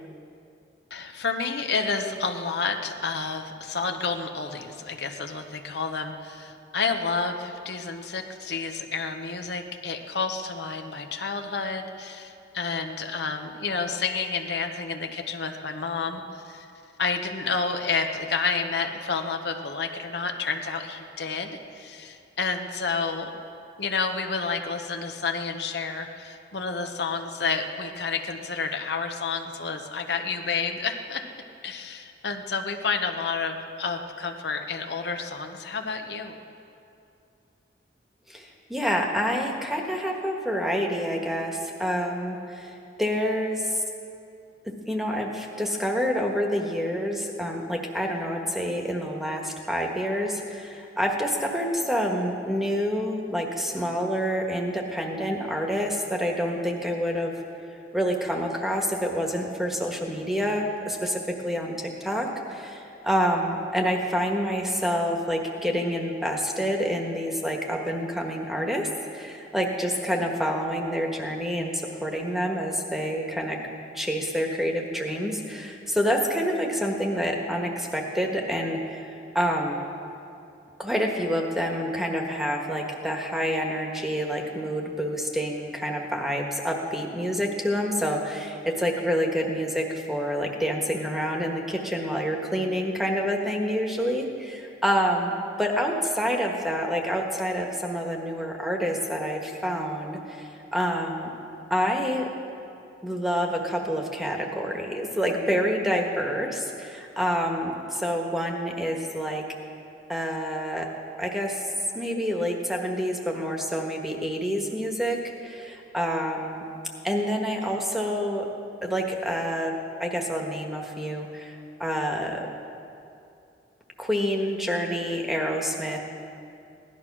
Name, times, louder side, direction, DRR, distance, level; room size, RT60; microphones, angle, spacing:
voice 1, 0.9-16.7 17.0-23.3 23.8-31.4 31.6-36.4, left 4 dB, 65° left, 5 dB, 0.9 m, -30 dB
voice 2, 38.3-43.8 44.9-57.3 57.9-68.9 69.1-73.6 73.9-79.1 79.3-79.8 80.8-101.3 101.7-102.2 103.0-109.4 110.1-110.9 111.2-111.6 111.9-116.6 117.0-118.4 118.8-119.7 120.0-122.5 124.0-126.0, equal, ahead, 1 dB, 1.4 m, -27 dB
17.0 x 12.0 x 6.1 m, 2.7 s
head